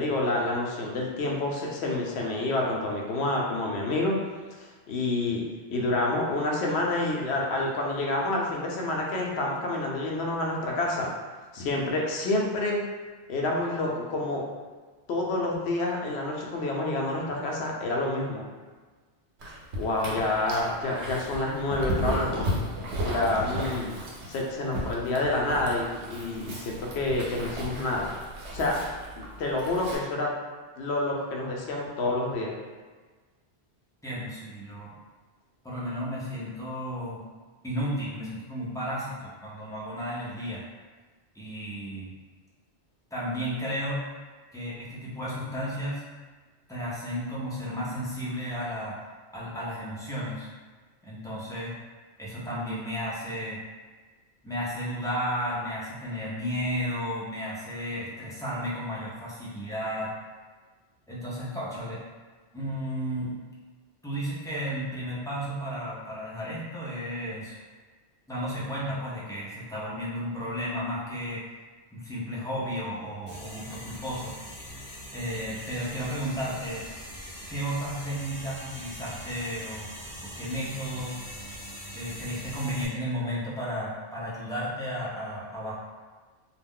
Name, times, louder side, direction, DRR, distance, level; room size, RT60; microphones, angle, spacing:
voice 1, 0.0-4.2 4.6-5.4 5.7-11.1 11.5-12.8 13.3-14.4 15.1-18.4 19.8-22.5 23.0-24.0 24.3-28.1 28.5-28.8 29.2-30.3 30.8-32.5, left 2 dB, 75° left, -1 dB, 0.8 m, -28 dB
Dog, 19.4-30.0, equal, 80° right, 0.9 m, -34 dB
voice 2, 34.0-35.0 35.6-37.2 37.6-40.6 41.3-42.1 43.1-44.0 44.5-46.0 46.7-48.9 49.3-50.5 51.0-51.7 52.2-53.6 54.4-60.1 61.1-62.0 62.5-63.3 64.0-67.6 68.3-71.4 71.9-74.4 75.1-76.9 77.5-79.9 80.2-81.2 81.9-85.7, equal, 5° left, -8 dB, 0.3 m, -33 dB
sound 1, 73.3-82.9, equal, 40° left, 0.9 m, -42 dB
2.4 x 2.1 x 3.5 m, 1.4 s
omnidirectional pair, 1.1 m